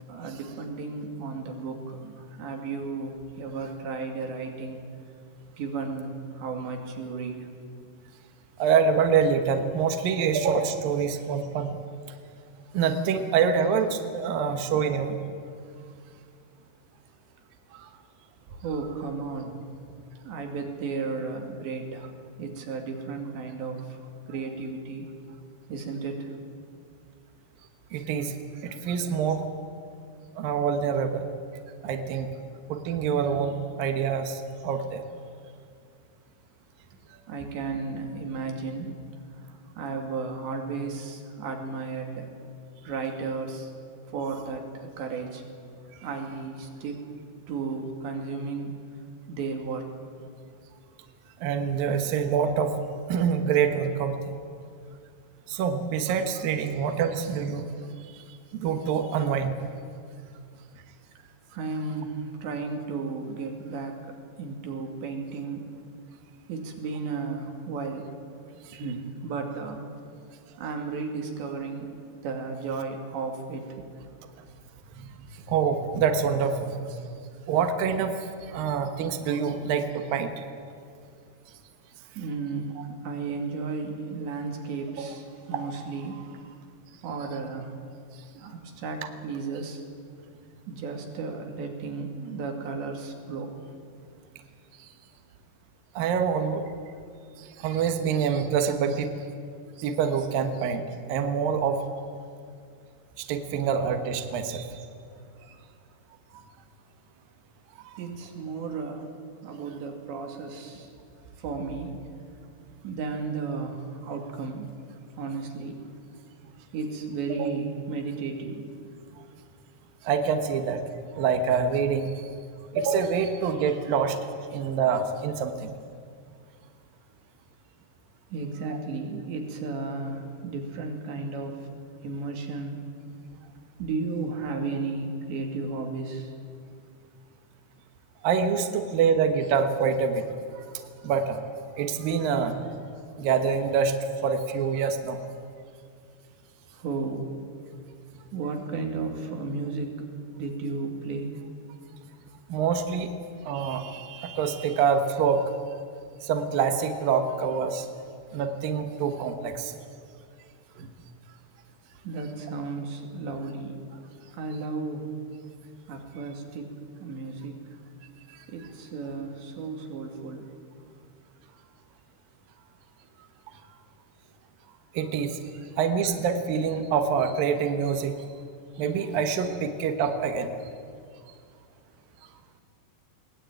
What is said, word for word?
Uh, depending on the book, have you ever tried writing given how much you read? I dabbled a little, mostly a short stories for fun. Nothing I would ever uh, show anyone. Oh, come on. I bet they're uh, great. It's a different kind of creativity, isn't it? It is. It feels more uh, vulnerable. I think putting your own ideas out there. I can imagine. I've uh, always admired writers for that courage. I stick to consuming their work. And there's a lot of great work out there. So, besides reading, what else do you do to unwind? I am trying to get back into painting. It's been a while, but uh, I'm rediscovering the joy of it. Oh, that's wonderful. What kind of uh, things do you like to paint? Mm, I enjoy landscapes mostly or uh, abstract pieces, just uh, letting the colors flow. I have al- always been impressed by peop- people who can paint. I am more of stick figure artist myself. It's more uh, about the process for me than the outcome, honestly. It's very meditative. I can see that, like uh, reading. It's a way to get lost in the in something. Exactly, it's a different kind of immersion. Do you have any creative hobbies? I used to play the guitar quite a bit, but uh, it's been uh, gathering dust for a few years now. Oh, what kind of uh, music did you play? Mostly uh, acoustic or folk, some classic rock covers, nothing too complex. That sounds lovely. I love acoustic music. It's uh, so soulful. It is. I miss that feeling of uh, creating music. Maybe I should pick it up again.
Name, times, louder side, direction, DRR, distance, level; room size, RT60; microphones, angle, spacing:
voice 1, 0.1-4.9 5.5-7.5 11.0-11.1 18.5-19.7 20.2-25.1 25.7-26.3 29.3-29.4 37.3-39.0 39.3-42.3 42.8-43.7 44.1-45.4 46.0-47.0 47.5-48.8 49.3-49.9 61.5-65.7 66.5-68.1 68.7-69.9 70.6-71.9 72.2-73.8 82.2-86.6 87.0-87.7 88.3-89.8 90.7-93.5 104.8-104.9 105.4-105.5 108.0-109.1 109.4-110.9 111.4-112.0 112.8-114.7 115.2-115.8 116.7-118.6 128.3-131.7 132.0-132.8 133.8-136.3 146.7-147.4 148.3-150.1 150.4-151.3 152.2-152.3 162.0-163.8 164.3-165.1 165.9-166.7 167.0-167.6 168.5-170.5, right 4 dB, 85° right, 2 dB, 4.7 m, -34 dB
voice 2, 8.6-11.8 12.7-15.2 17.7-17.9 27.9-28.3 28.6-29.5 30.4-31.3 31.8-32.3 32.7-35.0 51.4-52.8 53.1-54.4 55.5-57.7 58.5-59.6 74.9-77.0 77.5-80.4 96.0-96.7 97.4-99.1 99.8-100.8 101.1-101.8 103.2-104.8 106.3-106.4 107.8-108.0 117.4-117.5 120.0-120.8 121.2-122.3 122.7-124.2 124.5-125.7 138.2-140.3 140.5-140.6 141.0-141.5 141.7-142.7 143.2-144.0 144.2-145.2 152.5-153.1 153.4-155.4 156.2-157.9 158.3-159.7 160.8-160.9 168.3-168.4 174.9-175.4 175.8-178.2 178.8-180.6, right 6 dB, 65° right, 6 dB, 2.7 m, -26 dB
21.5 x 19.5 x 9.1 m, 2.3 s
omnidirectional pair, 4.9 m